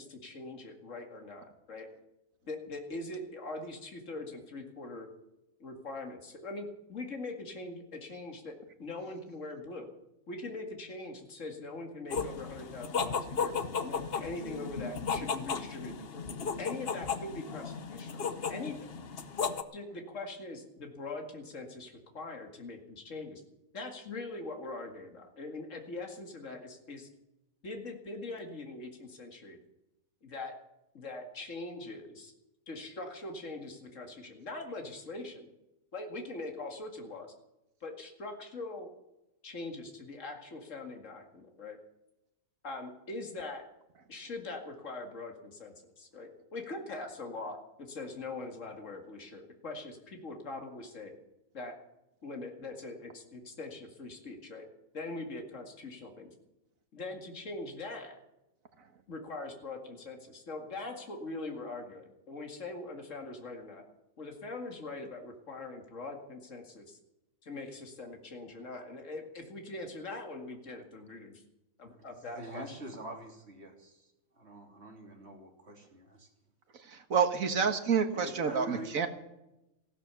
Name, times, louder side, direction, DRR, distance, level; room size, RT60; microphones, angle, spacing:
voice 1, 0.0-1.9 2.5-5.1 5.6-9.9 10.3-13.5 13.8-16.2 16.6-18.2 18.5-18.8 19.7-23.4 23.7-27.1 27.6-29.6 30.2-30.6 30.9-32.3 32.7-35.5 35.9-37.3 37.8-38.9 39.4-41.8 42.6-43.6 44.1-51.1 51.5-51.8 52.2-54.7 54.9-56.3 56.9-58.2 59.1-63.8 64.2-67.0 67.4-71.4 71.8-72.8, left 2 dB, 65° left, 3 dB, 2.5 m, -42 dB
sound 1, 12.1-19.6, left 6 dB, 50° left, 1.1 m, -35 dB
voice 2, 71.9-76.3 78.1-79.1, right 1 dB, 55° right, 2 dB, 3.1 m, -46 dB
voice 3, 76.8-79.1, right 6 dB, 85° right, 8 dB, 1.9 m, -28 dB
16.0 x 12.5 x 7.0 m, 0.92 s
omnidirectional pair, 1.4 m